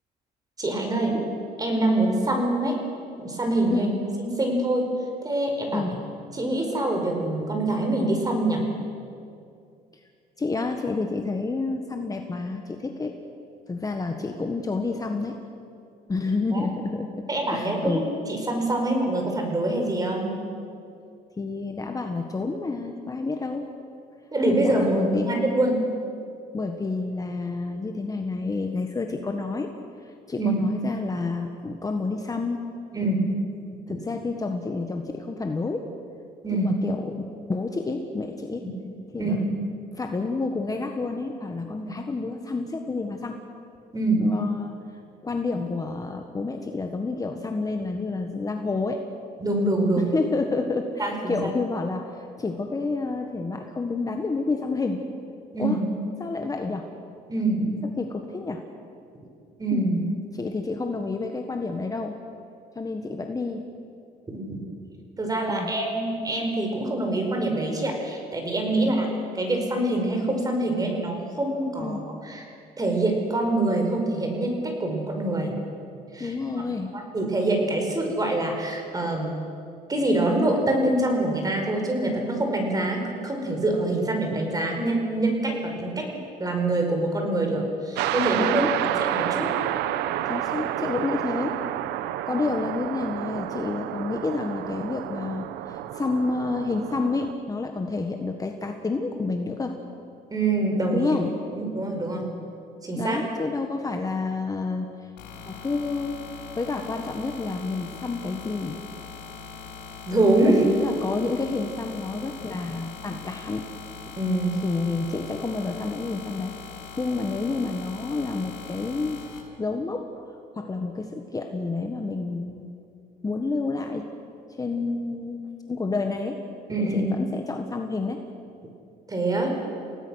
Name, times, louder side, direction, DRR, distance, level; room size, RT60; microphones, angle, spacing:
voice 1, 0.6-1.2 1.6-2.8 3.2-3.9 4.2-4.9 5.2-5.9 6.3-8.7 16.5-16.6 17.3-20.4 24.3-25.9 30.4-30.7 32.9-33.2 33.9-34.0 36.4-36.7 38.6-38.7 39.2-39.4 41.8-41.9 43.9-44.3 49.4-50.2 51.0-51.5 55.5-55.8 57.3-57.8 59.6-59.9 64.3-64.6 65.2-69.1 69.3-72.4 72.8-75.6 76.1-76.4 76.9-79.4 79.9-88.6 89.0-89.5 100.3-101.1 101.5-102.3 102.8-103.2 110.1-110.6 114.2-114.6 126.7-127.0 129.1-129.5, right 2 dB, 20° right, 3 dB, 5.2 m, -25 dB
voice 2, 10.4-13.1 13.7-15.4 16.1-18.1 21.4-23.7 24.6-25.3 26.5-29.7 30.0-32.6 33.9-35.9 36.5-38.6 39.1-39.3 39.9-43.4 44.2-44.7 45.2-49.0 50.0-55.0 55.6-55.8 56.2-56.9 58.0-58.6 59.7-62.2 62.7-63.6 65.5-65.7 68.7-69.0 71.8-72.0 76.2-76.9 88.4-88.8 90.3-91.6 92.3-99.8 100.9-101.3 102.9-105.1 105.5-106.2 106.5-108.8 110.4-113.7 114.6-116.5 117.0-119.2 119.6-120.1 120.5-122.6 123.2-124.1 124.6-125.4 125.7-126.4 126.9-128.2, left 3 dB, 20° left, 4 dB, 1.5 m, -29 dB
sound 1, 88.0-97.3, right 13 dB, 90° right, 0.8 m, -29 dB
sound 2, 105.2-119.4, left 5 dB, 85° left, 6.5 m, -41 dB
29.5 x 18.0 x 6.5 m, 2.5 s
cardioid pair, 110°, 17 cm